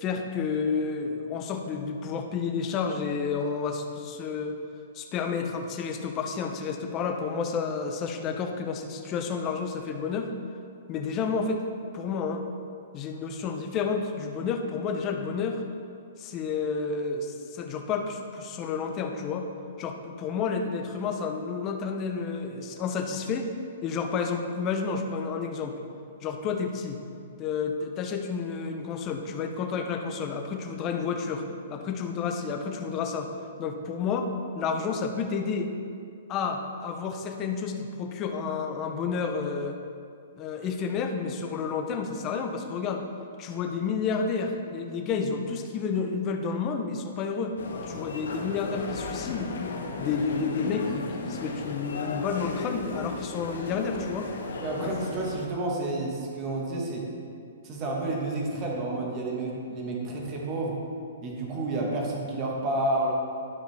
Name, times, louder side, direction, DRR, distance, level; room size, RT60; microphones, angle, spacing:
voice 1, 0.0-4.6 4.9-10.3 10.9-11.6 11.9-12.4 12.9-15.6 16.2-19.5 19.8-23.5 23.8-25.8 26.2-27.0 27.4-33.3 33.6-34.3 34.5-35.7 36.3-39.8 40.4-43.0 43.4-47.6 47.8-49.5 50.0-54.3 54.8-55.0, left 5 dB, 20° left, 4 dB, 0.6 m, -30 dB
sound 1, 47.6-55.5, left 3 dB, 85° left, 1.0 m, -35 dB
voice 2, 54.6-57.1 57.6-60.8 61.2-63.1, right 2 dB, 25° right, -2 dB, 1.3 m, -30 dB
12.0 x 5.0 x 3.3 m, 2.4 s
hypercardioid pair, 165°, 0 cm